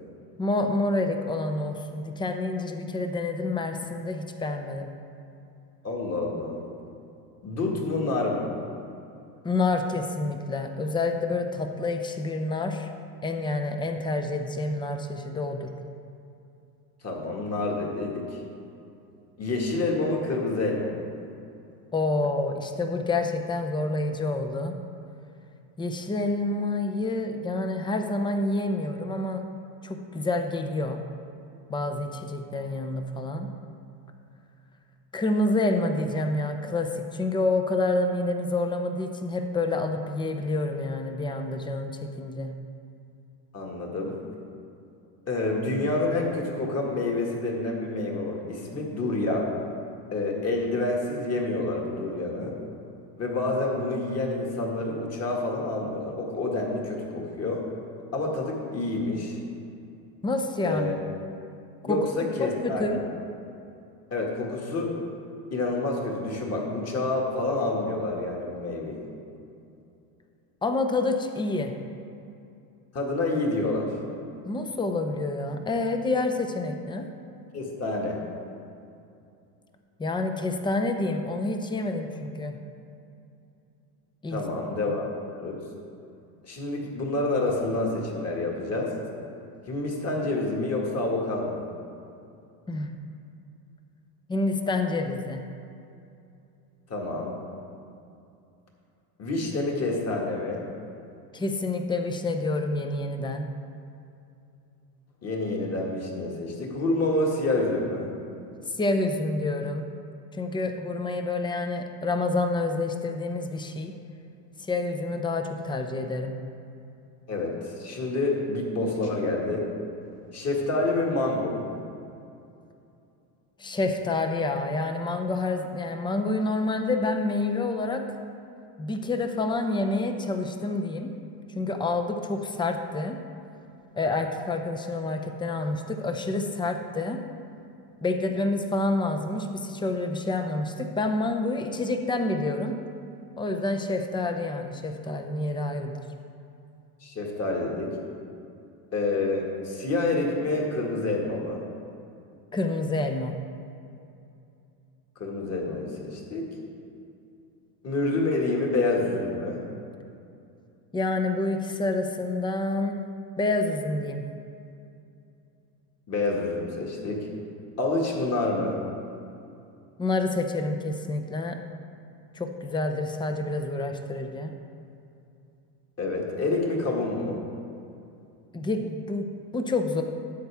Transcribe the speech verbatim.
Mo mor erik olan olsun. Dikenli inciri bir kere denedim Mersin'de, hiç beğenmedim. Allah Allah. Dut mu nar mı? Nar kesinlikle. Özellikle böyle tatlı ekşi bir nar. En yani en tercih edeceğim nar çeşidi odur. Tamam, nar dedik. Yeşil elma mı kırmızı elma mı? Oo, işte bu gerçekten zorlayıcı oldu. Yeşil elmayı yani her zaman yiyemiyorum ama çok güzel geliyor. Bazı içeceklerin yanında falan. Kırmızı elma diyeceğim ya, klasik. Çünkü o o kadar da midemi zorlamadığı için hep böyle alıp yiyebiliyorum yani bir anda canım çekince. Anladım. Ee, dünyanın en kötü kokan meyvesi denilen bir meyve var. İsmi durian. Ee, eldivensiz yemiyorlar bu durianı. Ve bazen bunu yiyen insanları uçağa falan almıyorlar. O, o denli kötü kokuyor. Ama tadı iyiymiş. Nasıl yani? Ee, Kokusu Yoksa kes çok kötü. aynen. Evet, kokusu inanılmaz kötü. Düşün bak, uçağa falan almıyorlar yani bu meyveyi. Ama tadı ç- iyi. Tadına iyi diyorlar. Nasıl olabiliyor ya? E diğer seçenek ne? Kestane. Yani kestane diyeyim. Onu hiç yemedim çünkü. İlk. Tamam, devam ediyoruz. Şimdi bunların arasından seçimler yapacağız. Hindistan cevizi mi yoksa avokado mu? Hindistan cevizi. Tamam. Vişne mi kestane mi? Kesinlikle vişne diyorum yeni yeniden. Yeni yeniden vişneyi seçtik. Hurma mı siyah üzüm mü? Siyah üzüm diyorum. Çünkü hurmayı böyle yani Ramazan'la özleştirdiğimiz bir şey. Siyah üzümü daha çok tercih ederim. Evet. Şimdi Big Boss'lara geldi. Şeftali mi mango mu? Şeftali ya. Yani mango her yani mangoyu normalde ben meyve olarak bir kere falan yemeye çalıştım diyeyim. Çünkü aldık, çok sertti. E, erkek arkadaşımla marketten almıştık. Aşırı sertti. Bekletmemiz falan lazımmış. Biz hiç öyle bir şey yapmamıştık. Ben mangoyu içecekten biliyorum. O yüzden şeftali yani. Şeftalinin yeri ayrıdır. Şeftali dedik. Ee, siyah erik mi kırmızı elma mı? Kırmızı elma. Kırmızı elmayı seçtik. Mürdüm eriği mi beyaz üzüm mü? Yani bu ikisi arasından beyaz üzüm diyeyim. Beyaz üzüm seçtik. Alıç mı nar mı? Bunları seçerim kesinlikle. Çok güzeldir. Sadece biraz uğraştırıcı. Evet. Erik mi kavun mu? Ge- Bu, bu çok zor.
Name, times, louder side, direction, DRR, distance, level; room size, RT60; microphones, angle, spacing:
voice 1, 0.4-4.9 9.4-12.9 13.2-15.7 21.9-24.8 25.8-29.4 29.8-31.1 31.7-33.5 35.1-42.5 60.2-61.0 61.9-63.0 70.6-71.7 74.4-77.1 80.0-82.6 84.2-84.4 84.9-85.0 92.7-93.0 94.3-95.4 101.3-103.5 108.7-109.9 110.3-113.9 114.6-116.4 123.6-128.0 128.8-131.1 131.5-133.2 134.0-137.2 138.0-142.8 143.4-145.9 152.5-153.3 160.9-163.0 163.4-164.2 170.0-171.6 172.3-174.5 178.5-179.3 179.5-180.0, left 2 dB, 10° left, 6 dB, 0.5 m, -28 dB
voice 2, 5.8-6.6 7.4-8.5 17.0-18.4 19.4-21.0 43.5-44.2 45.3-49.5 50.1-52.5 53.2-57.6 58.1-59.4 60.6-60.9 61.8-63.1 64.1-64.9 65.5-69.1 72.9-73.9 77.5-78.2 84.3-85.6 86.4-88.9 89.7-91.7 96.9-97.4 99.2-100.6 105.2-108.1 117.3-119.6 120.3-121.7 147.0-147.9 148.9-151.6 155.2-156.5 157.8-159.6 166.1-167.3 167.8-168.8 176.0-177.4, left 2 dB, 30° left, -1 dB, 1.9 m, -28 dB
12.5 x 8.1 x 3.5 m, 2.6 s
supercardioid pair, 115°, 49 cm